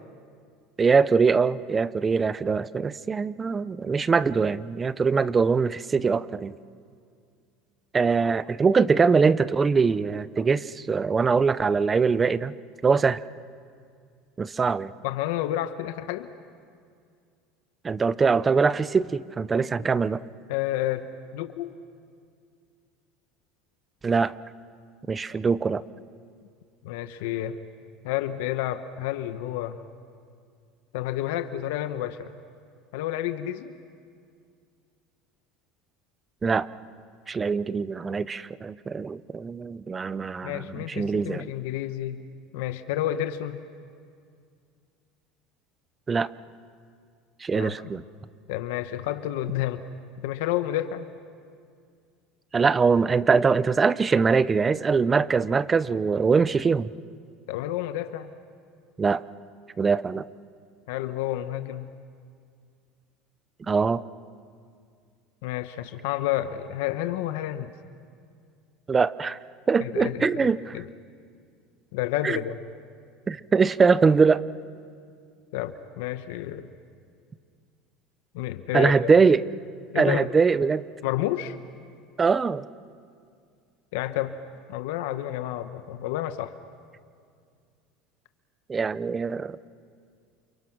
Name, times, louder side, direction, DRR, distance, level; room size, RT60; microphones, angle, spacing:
voice 1, 0.8-6.5 7.9-12.5 12.8-13.2 14.4-14.9 17.8-20.2 24.0-24.3 25.1-25.8 36.4-36.7 37.3-41.4 46.1-46.3 47.4-48.0 52.5-56.9 59.0-59.2 59.8-60.2 63.7-64.0 68.9-69.4 69.7-70.7 72.2-72.4 73.3-74.4 78.7-79.4 79.9-80.8 82.2-82.7 88.7-89.7, right 5 dB, 20° right, 17 dB, 0.6 m, -22 dB
voice 2, 15.0-16.3 20.5-21.7 26.8-27.6 28.0-29.8 30.9-32.3 32.9-33.7 40.4-42.2 42.5-43.6 47.5-47.8 48.5-49.8 50.2-51.1 57.5-58.3 60.9-61.9 65.4-67.7 69.8-70.9 71.9-72.6 75.5-76.7 78.3-78.9 79.9-80.3 81.0-81.6 83.9-84.3 84.7-86.5, left 13 dB, 85° left, 10 dB, 1.0 m, -30 dB
29.5 x 28.0 x 6.1 m, 2.2 s
supercardioid pair, 135°, 0 cm